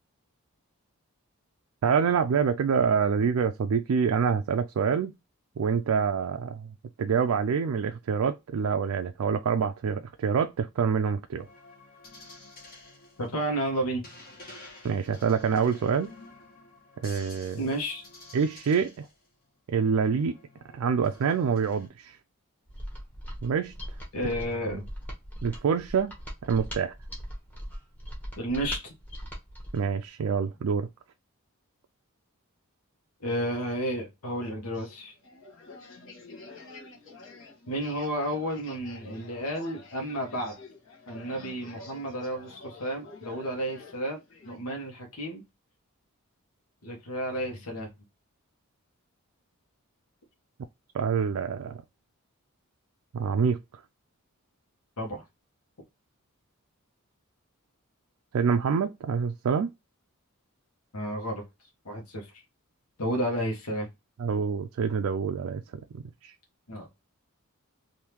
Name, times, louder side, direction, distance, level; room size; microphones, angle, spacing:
voice 1, 1.8-5.1 5.6-6.7 7.0-11.5 14.8-16.1 17.0-17.7 18.3-19.1 19.7-20.4 20.7-22.2 23.4-23.7 24.7-24.8 25.4-26.1 26.4-26.9 29.7-30.9 50.9-51.8 53.1-53.6 58.3-59.7 64.2-65.6 65.9-66.3, right 6 dB, 70° right, 0.3 m, -26 dB
sound 1, 11.4-19.3 20.0-21.9, left 2 dB, 40° left, 1.3 m, -50 dB
voice 2, 13.2-14.0 17.6-18.0 24.1-24.9 28.4-28.9 33.2-35.1 37.7-40.6 41.1-44.2 44.4-45.4 46.8-47.9 55.0-55.2 60.9-61.4 61.8-62.4 63.0-63.9 66.7-66.9, equal, 85° left, 1.1 m, -32 dB
Mechanisms, 22.7-29.9, equal, 5° left, 1.0 m, -40 dB
sound 2, 34.7-44.6, left 3 dB, 60° left, 1.2 m, -49 dB
3.5 x 2.6 x 2.9 m
head